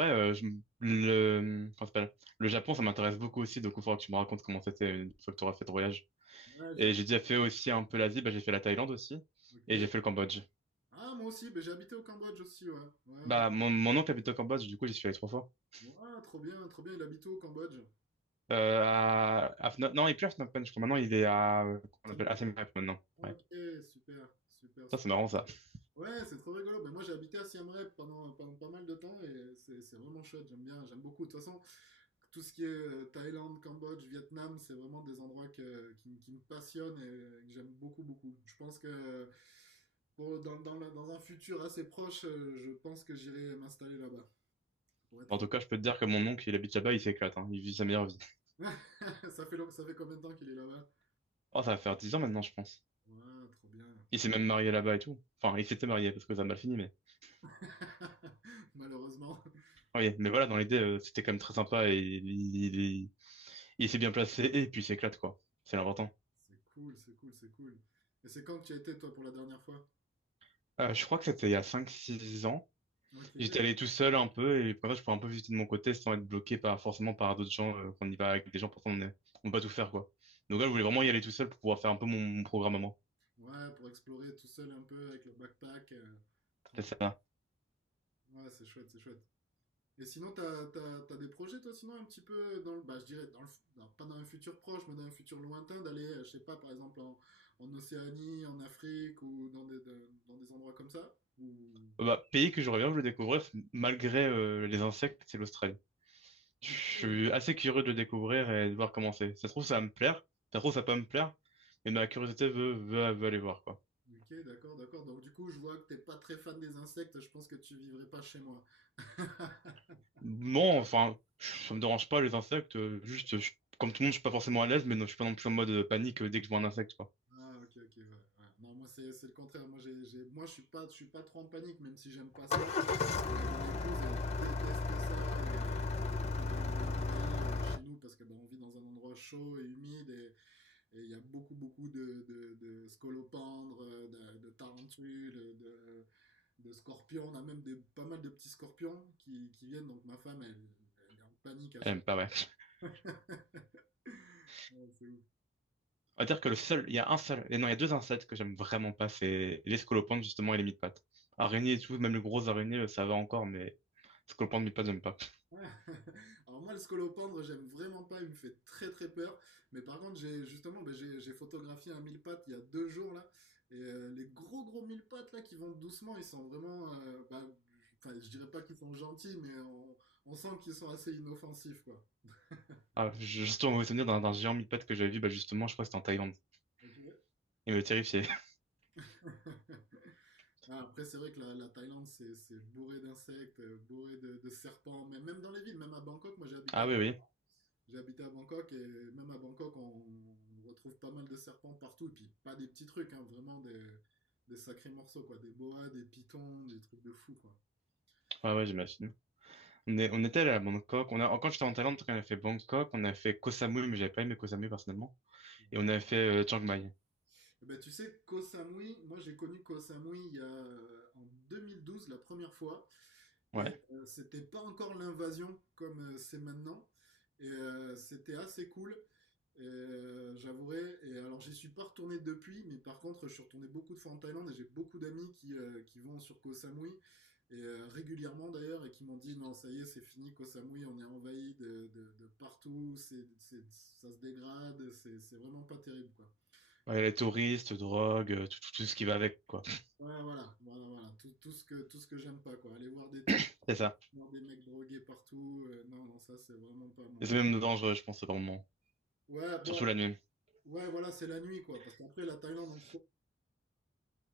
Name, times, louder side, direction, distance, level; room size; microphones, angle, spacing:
voice 1, 0.0-2.1 2.4-5.1 5.4-6.0 6.3-9.2 9.7-10.4 13.2-15.4 15.7-15.9 18.5-23.0 23.2-23.3 24.9-25.6 45.3-48.3 51.5-52.8 54.1-56.9 57.2-57.3 59.9-65.3 65.7-66.1 70.8-72.6 73.4-79.1 79.4-80.0 80.5-82.9 86.7-87.1 102.0-105.8 106.6-110.2 110.5-111.3 111.8-113.7 120.2-121.1 121.4-123.5 123.8-126.9 151.8-152.5 154.5-154.7 156.2-160.9 161.4-163.7 164.4-165.3 183.0-186.3 187.7-188.4 196.7-197.1 208.4-209.1 209.4-215.1 215.3-216.9 223.5-223.7 246.9-249.8 253.3-253.9 257.2-258.6 259.7-260.1, right 3 dB, 35° right, 0.6 m, -33 dB
voice 2, 6.5-7.0 9.5-9.9 10.9-13.4 15.8-17.9 22.1-22.4 23.2-24.9 26.0-32.0 32.3-39.8 40.2-44.3 45.1-45.5 48.6-50.9 53.1-54.0 57.4-59.8 66.8-67.8 68.2-69.8 73.1-73.6 83.4-86.2 86.7-86.8 88.3-89.2 90.0-102.0 106.6-107.2 114.1-120.0 127.3-152.0 152.8-155.2 165.5-182.8 186.8-187.2 189.0-196.9 197.9-204.0 204.5-207.5 215.6-215.9 217.3-229.1 229.5-247.0 250.0-253.4 254.1-257.4 259.3-259.9 260.6-263.0, right 1 dB, 60° right, 1.6 m, -48 dB
Engine starting, 132.3-137.8, left 3 dB, 35° left, 0.6 m, -35 dB
3.4 x 3.2 x 4.9 m
head